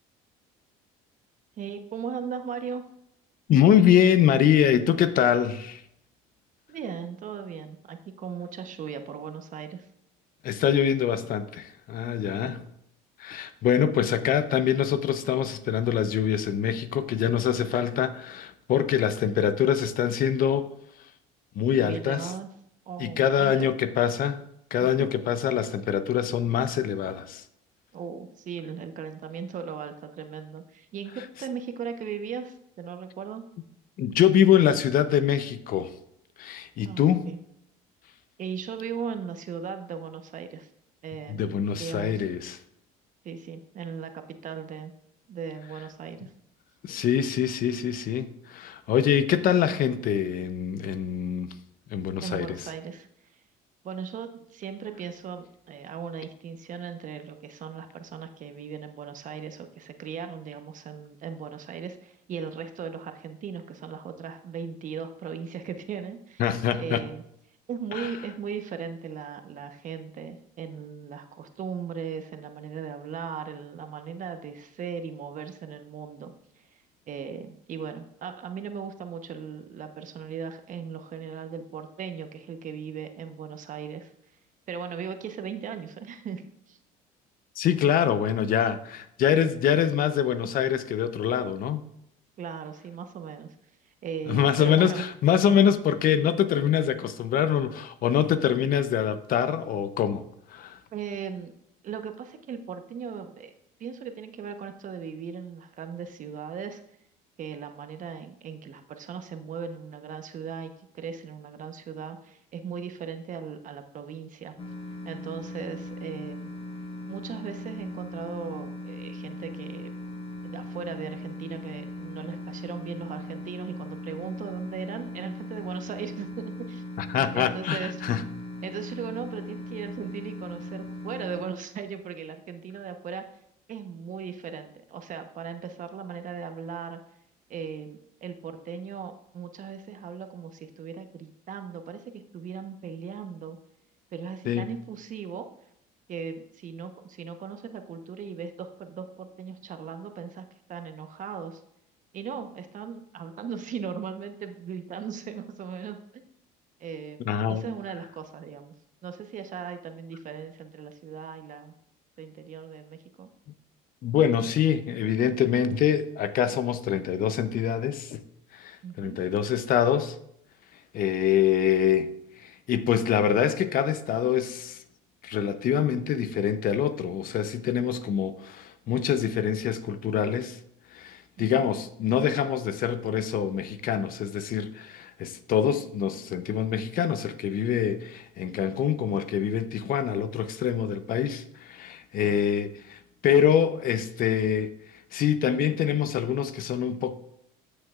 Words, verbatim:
Hey, ¿cómo andas, Mario? Muy bien, María. ¿Y tú qué tal? Bien, todo bien. Aquí con mucha lluvia por Buenos Aires. Está lloviendo bastante. Ah, ya. Bueno, pues acá también nosotros estamos esperando las lluvias en México, que ya nos hace falta porque las temperaturas están siendo muy Muy altas elevadas. y Oh, cada sí. año que pasa, cada año que pasa, las temperaturas son más elevadas. Oh, sí, el, el calentamiento global está tremendo. ¿Y en qué parte de México era que vivías? Que no recuerdo. Yo vivo en la Ciudad de México. ¿Y Ah, ok. tú? Y yo vivo en la ciudad de Buenos Aires, eh, De Buenos que es, Aires. sí, sí, en la capital de, de Buenos Aires. Sí, sí, sí, sí, sí. Oye, ¿y qué tal la gente en, en en Buenos En Buenos Aires? Aires. Bueno, yo siempre pienso, eh, hago una distinción entre lo que son las personas que viven en Buenos Aires o que se criaron, digamos, en, en Buenos Aires y el resto de los argentinos, que son las otras veintidós provincias que tienen. Eh, es muy, es muy diferente la, la gente en las costumbres, en la manera de hablar, en la manera de ser y moverse en el mundo. Eh, y bueno, a, a mí no me gusta mucho el- la personalidad en lo general del porteño, que es el que vive en Buenos Aires. Pero bueno, vivo aquí hace veinte años, ¿eh? Sí, claro, bueno, ya, ya eres, ya eres más de Buenos Aires que de otro lado, ¿no? Claro, sí, más o menos. Eh, Más o pero menos, bueno, más o menos porque no te terminas de acostumbrar o, o no te terminas de adaptar o cómo. eh, lo que pasa es que el porteño, eh, pienso que tiene que ver con esto de vivir en las grandes ciudades, que la manera en, en que las personas se mueven en una gran ciudad y que crecen en una gran ciudad es muy diferente al- a la provincia. Entonces, eh, muchas veces he encontrado eh, gente que de afuera de Argentina que no les cayeron bien los argentinos y cuando pregunto de dónde eran, eran gente de Buenos Aires. Entonces, entonces yo le digo, no, pero tienes que ir a Argentina y conocer fuera de Buenos Aires porque el argentino de afuera es muy diferente. O sea, para empezar, la manera de hablar, eh, el porteño muchas veces habla como si estuviera gritando, parece que estuvieran peleando, pero es así tan Sí, efusivo que si no, si no conoces la cultura y ves dos, per- dos porteños charlando, pensás que están enojados. Y no, están hablando así normalmente, gritándose más o menos. Eh, esa es ajá. una de las cosas, digamos. No sé si allá hay también diferencia entre la ciudad y la el interior de México. Bueno, sí, evidentemente, acá somos treinta y dos entidades, Ujú. treinta y dos estados. Eh, y pues la verdad es que cada estado es relativamente diferente al otro, o sea, sí tenemos como muchas diferencias culturales. Digamos, no dejamos de ser por eso mexicanos, es decir, es- todos nos sentimos mexicanos, el que vive en Cancún como el que vive en Tijuana, al otro extremo del país. Eh, pero este, sí, también tenemos algunos que son un poco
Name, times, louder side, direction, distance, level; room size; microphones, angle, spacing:
voice 1, 1.6-2.8 6.7-9.9 12.4-12.7 21.8-22.5 22.9-23.6 24.8-25.1 27.9-33.4 36.8-37.4 38.4-40.7 41.0-41.5 41.8-42.2 43.2-44.1 44.4-44.9 45.3-46.3 52.2-53.4 53.8-67.2 67.7-84.1 84.7-86.8 92.4-93.5 93.8-95.0 100.9-101.5 101.8-103.5 103.8-106.8 107.4-114.5 115.0-116.5 117.1-119.9 120.4-126.8 127.3-128.0 128.6-133.2 133.7-137.0 137.5-143.6 144.1-145.5 146.1-151.6 152.1-156.2 156.8-158.7 159.0-161.7 162.2-163.3 168.8-169.2 181.4-181.8 192.2-192.4, right 7 dB, 50° right, 1.0 m, -38 dB
voice 2, 3.5-5.8 10.4-12.6 13.2-20.7 21.6-22.3 23.0-24.4 24.7-27.4 34.0-35.9 36.4-37.3 41.3-42.6 46.8-51.5 51.9-52.6 66.4-67.0 67.9-68.1 87.6-91.8 94.3-100.2 100.5-100.8 127.0-128.2 144.5-144.7 157.3-157.6 164.0-168.2 168.5-170.2 170.9-172.1 172.4-174.8 175.2-180.6 180.9-194.7 195.1-197.1, left 9 dB, 55° left, 0.7 m, -24 dB
sound 1, 114.6-131.4, left 1 dB, 35° left, 1.5 m, -39 dB
13.5 x 6.5 x 2.5 m
supercardioid pair, 90°, 17 cm